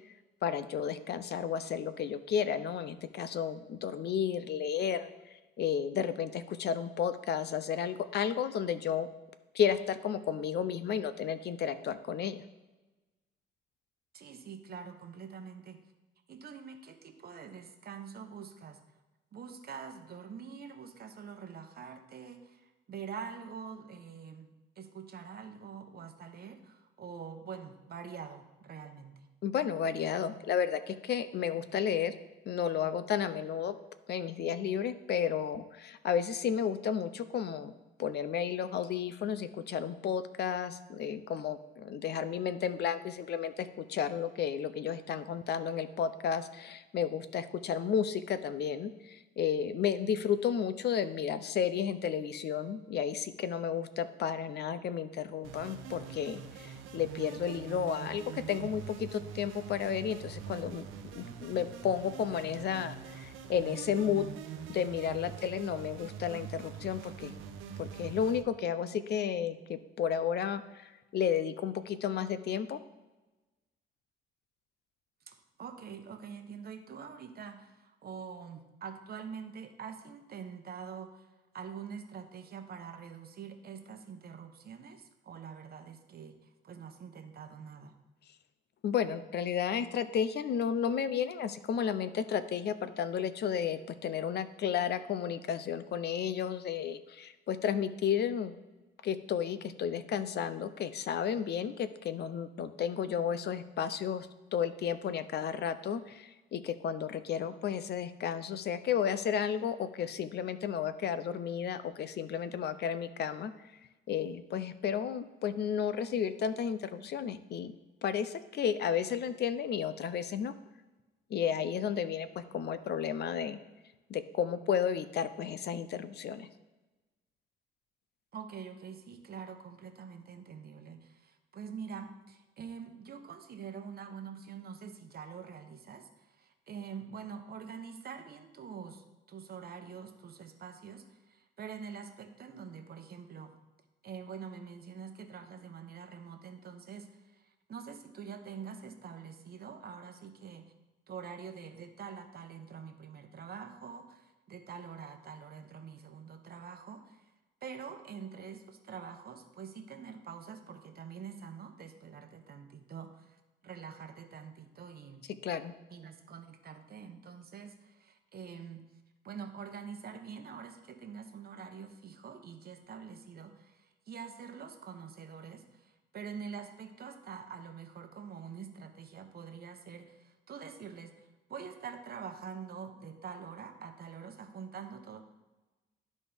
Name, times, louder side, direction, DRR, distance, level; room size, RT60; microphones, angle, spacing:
voice 1, 0.4-5.1 5.6-9.1 9.5-12.4 29.4-32.1 32.5-33.8 34.1-37.7 38.0-60.9 61.1-64.2 64.7-67.4 67.8-72.8 88.8-98.5 99.0-113.5 114.1-117.7 118.0-120.5 121.3-123.6 124.1-126.5 165.4-165.7, left 8 dB, 55° left, 13 dB, 0.5 m, -32 dB
voice 2, 14.1-15.8 16.3-18.8 19.3-29.3 75.3-81.3 81.5-88.0 128.3-143.5 144.0-150.7 151.1-157.2 157.6-165.3 165.9-168.8 169.2-185.2, right 7 dB, 50° right, 7 dB, 0.9 m, -45 dB
sound 1, 55.4-68.4, right 8 dB, 85° right, 0.7 m, -44 dB
12.0 x 4.2 x 3.4 m, 1.1 s
cardioid pair, 90°, 20 cm